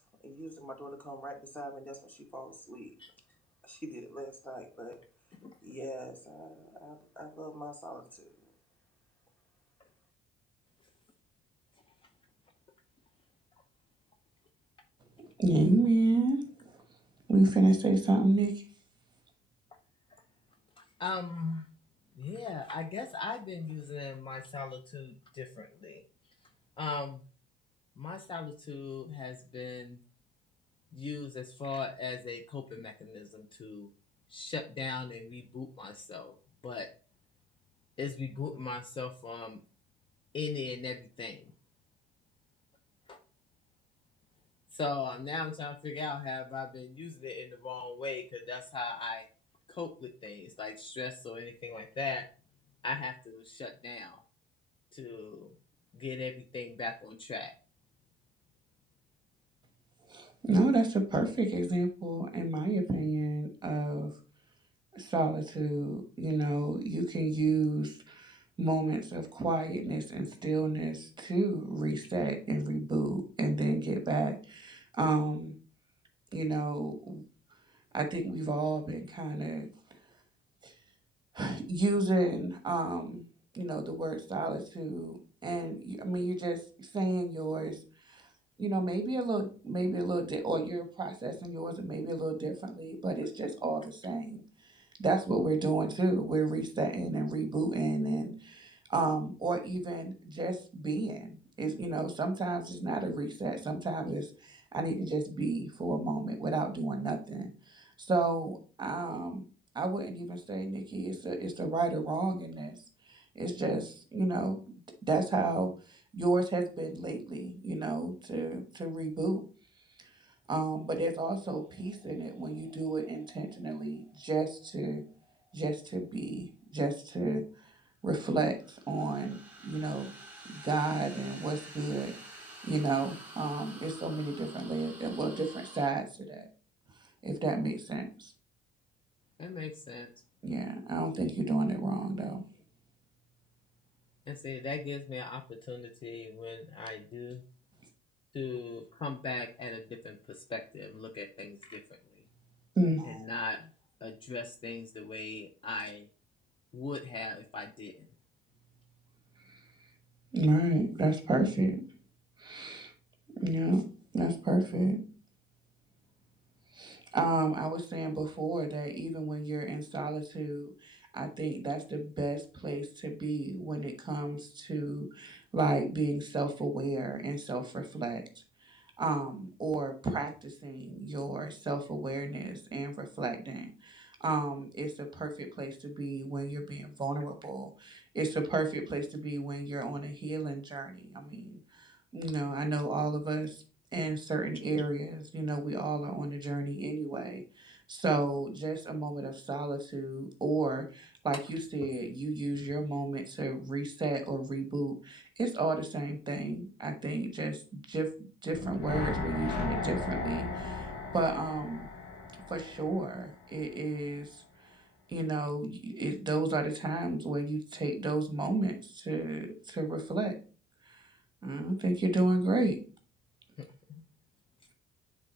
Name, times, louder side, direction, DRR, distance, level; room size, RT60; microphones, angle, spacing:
voice 1, 0.2-2.9 3.6-5.0 5.6-8.3, equal, 10° left, 2 dB, 1.6 m, -44 dB
voice 2, 15.4-16.4 16.7-16.8 17.3-18.6 60.1-64.1 64.9-75.5 76.3-77.2 77.9-79.7 80.6-80.7 81.3-83.2 83.5-88.2 88.6-109.5 109.7-112.8 113.1-114.6 115.0-119.4 120.5-125.0 125.5-126.5 126.7-127.7 128.0-129.4 129.6-130.1 130.5-136.4 137.2-138.3 140.4-142.4 152.8-153.2 159.5-159.6 160.3-161.8 162.4-162.9 163.4-163.8 164.1-165.0 166.7-178.2 178.6-193.6 193.9-208.1 208.4-211.9 212.5-214.8 215.1-220.3 220.8-221.1 221.4-222.8, right 2 dB, 25° right, 6 dB, 1.1 m, -32 dB
voice 3, 21.0-21.7 22.2-26.0 26.8-27.2 28.0-30.0 30.9-33.9 34.3-36.3 36.6-36.9 38.0-39.6 40.3-41.5 43.1-43.2 44.7-49.3 49.7-52.2 52.8-54.2 54.9-55.5 55.9-57.5 139.4-140.1 144.3-147.4 148.3-151.8 153.1-153.6 154.0-156.1 156.7-157.9 223.6-224.0, left 4 dB, 30° left, 6 dB, 0.6 m, -39 dB
A Haunted Place, 120.7-125.9 128.3-135.9, right 2 dB, 10° right, 2.1 m, -51 dB
sound 1, 208.5-213.7 214.0-214.1, left 3 dB, 75° left, 1.7 m, -36 dB
7.4 x 3.4 x 4.0 m, 0.38 s
cardioid pair, 110°, 17 cm